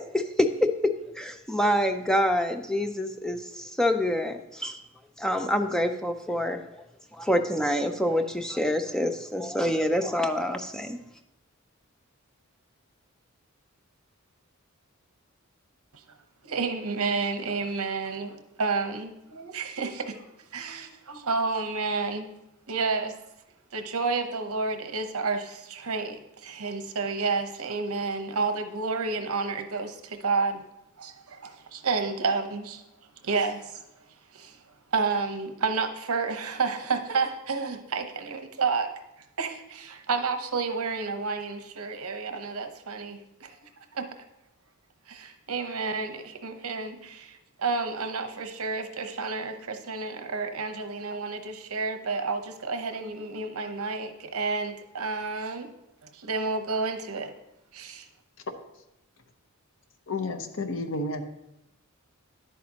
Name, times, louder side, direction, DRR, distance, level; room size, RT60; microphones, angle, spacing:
voice 1, 0.0-4.8 5.2-6.6 7.1-11.0, left 1 dB, 5° left, 6 dB, 0.4 m, -26 dB
voice 2, 16.4-22.3 22.7-23.1 23.7-30.6 31.0-32.8 33.2-34.0 34.3-34.6 34.9-38.9 39.2-44.1 45.0-55.7 56.0-57.3 57.7-58.1, right 4 dB, 75° right, 7 dB, 0.9 m, -30 dB
voice 3, 60.1-61.3, left 2 dB, 60° left, 7 dB, 0.8 m, -31 dB
10.5 x 8.4 x 2.9 m, 0.89 s
head